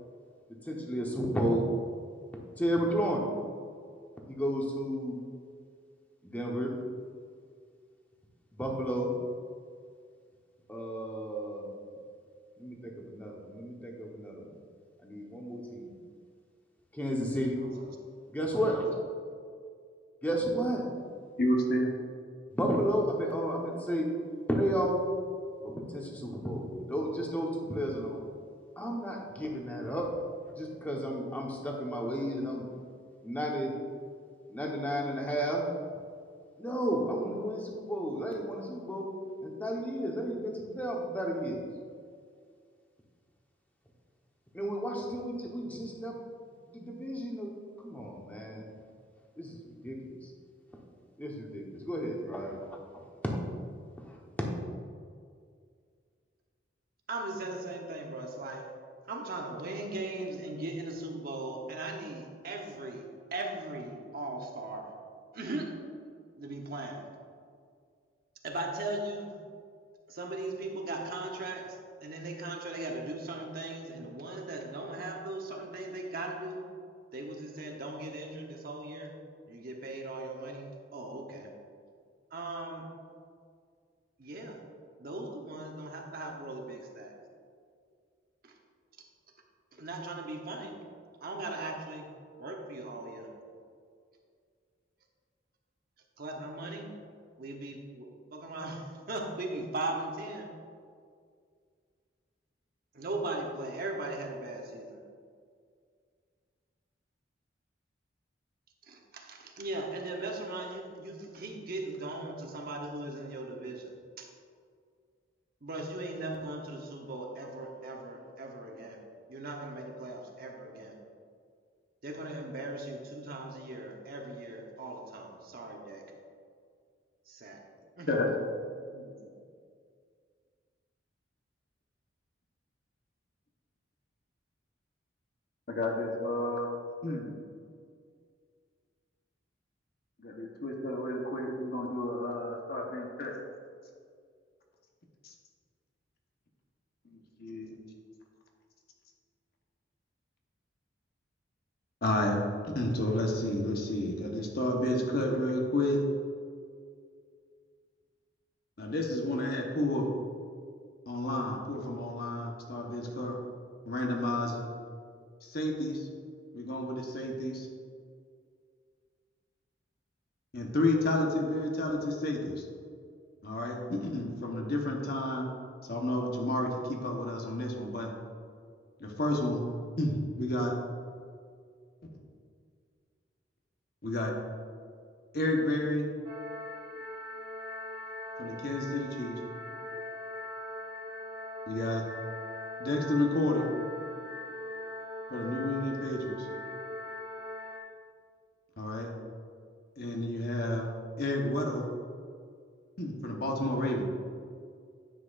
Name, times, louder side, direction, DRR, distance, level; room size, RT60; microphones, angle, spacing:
voice 1, 0.6-1.7 2.6-3.2 4.3-5.2 6.2-6.7 8.5-9.1 10.7-11.7 12.6-14.6 15.0-16.0 16.9-17.6 18.3-19.0 20.2-20.9 22.5-24.1 24.5-25.0 25.6-28.2 28.8-30.1 30.5-32.6 33.2-33.7 34.5-35.6 36.6-39.1 39.4-41.6 44.5-46.2 46.6-47.5 47.8-48.7 49.4-50.3 51.2-53.4 54.0-54.5, equal, 10° left, -1 dB, 1.1 m, -33 dB
voice 2, 21.4-21.9 128.1-128.3 135.7-136.7 137.0-137.3 140.2-143.4 145.2-145.3 147.1-147.7 152.0-152.4 152.7-156.0 158.8-160.1 161.1-163.3 163.9-164.7 165.4-166.1 166.5-167.7 170.5-172.7 173.4-175.5 175.9-178.1 179.0-179.6 180.0-180.7 184.0-184.3 185.3-186.1 188.4-189.4 191.7-192.0 192.8-193.7 195.3-196.5 198.8-199.1 200.0-200.9 201.2-201.9 203.0-204.0, left 1 dB, 55° left, 1 dB, 1.1 m, -31 dB
voice 3, 57.1-58.7 59.1-63.1 63.3-64.9 65.3-65.7 66.4-67.0 68.4-69.3 70.1-76.7 77.1-79.1 79.5-81.5 82.3-82.9 84.2-84.6 85.0-87.1 88.4-88.5 89.8-90.8 91.2-92.1 92.3-93.3 96.2-96.9 97.4-100.5 102.9-105.0 108.9-114.3 115.6-119.0 119.3-120.9 122.0-126.1 127.3-127.6 128.0-128.1 128.9-129.4, right 2 dB, 55° right, 1 dB, 1.0 m, -39 dB
sound 1, 186.2-197.8, left 1 dB, 25° right, 1.2 m, -41 dB
10.0 x 7.5 x 2.5 m, 2.1 s
head